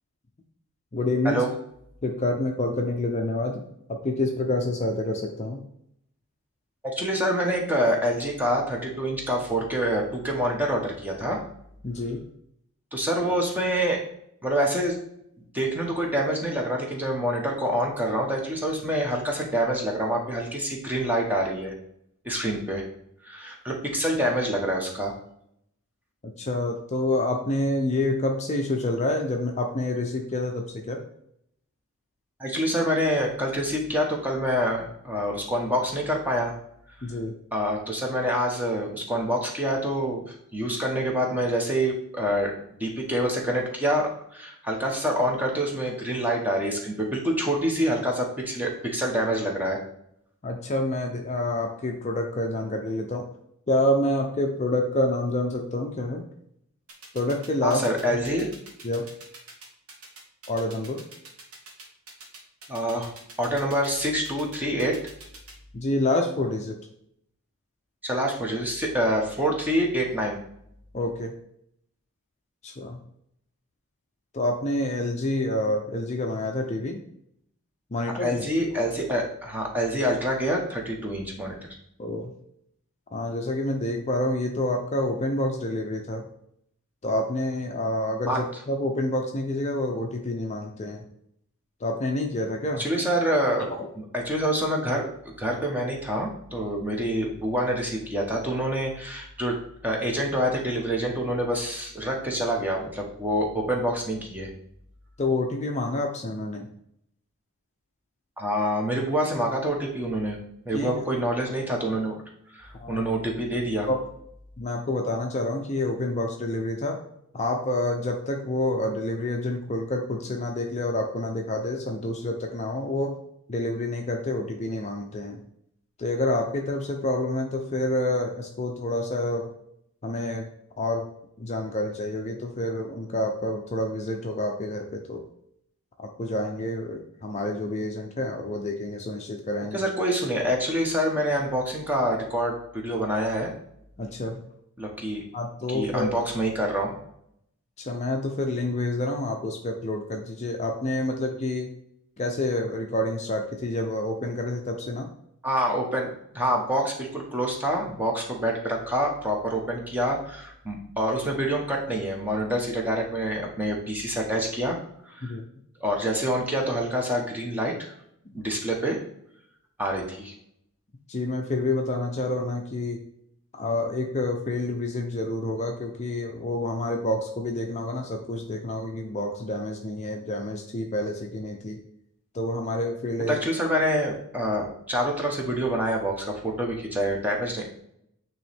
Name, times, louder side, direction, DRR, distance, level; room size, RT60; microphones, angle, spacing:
voice 1, 0.9-1.4 2.0-5.6 11.8-12.2 26.4-31.0 37.0-37.3 50.4-53.3 53.7-56.2 57.1-57.8 58.1-58.2 58.8-59.1 60.5-61.0 65.7-66.8 70.9-71.3 72.6-73.0 74.3-77.0 77.9-78.5 82.0-82.3 83.1-86.3 87.0-91.0 91.8-92.8 93.8-93.9 105.2-106.7 110.7-111.1 112.8-113.0 113.9-114.0 114.6-117.0 117.3-123.2 123.5-125.4 126.0-129.5 130.0-130.5 130.8-131.0 131.4-135.2 136.0-139.8 144.0-144.4 145.3-146.1 147.8-151.7 152.2-155.1 165.2-165.4 168.3-168.4 171.1-173.0 173.5-181.8 182.3-183.4, left 1 dB, 30° left, 3 dB, 0.5 m, -28 dB
voice 2, 6.9-11.4 12.9-14.0 14.4-15.0 15.5-21.7 22.2-22.8 23.2-25.1 32.4-36.5 37.5-40.2 40.5-49.8 57.6-58.5 62.7-65.0 68.0-70.4 78.2-81.5 88.3-88.4 92.8-93.7 94.0-95.1 95.4-99.6 99.8-104.5 108.4-110.4 110.6-112.2 112.5-113.9 139.7-143.5 144.8-145.2 145.7-146.9 155.4-164.8 165.1-165.4 165.8-167.9 168.3-169.0 169.8-170.3 183.3-187.6, equal, 10° right, 0 dB, 1.0 m, -26 dB
sound 1, 56.9-65.5, right 3 dB, 70° right, 1.4 m, -45 dB
9.0 x 3.1 x 3.4 m, 0.72 s
head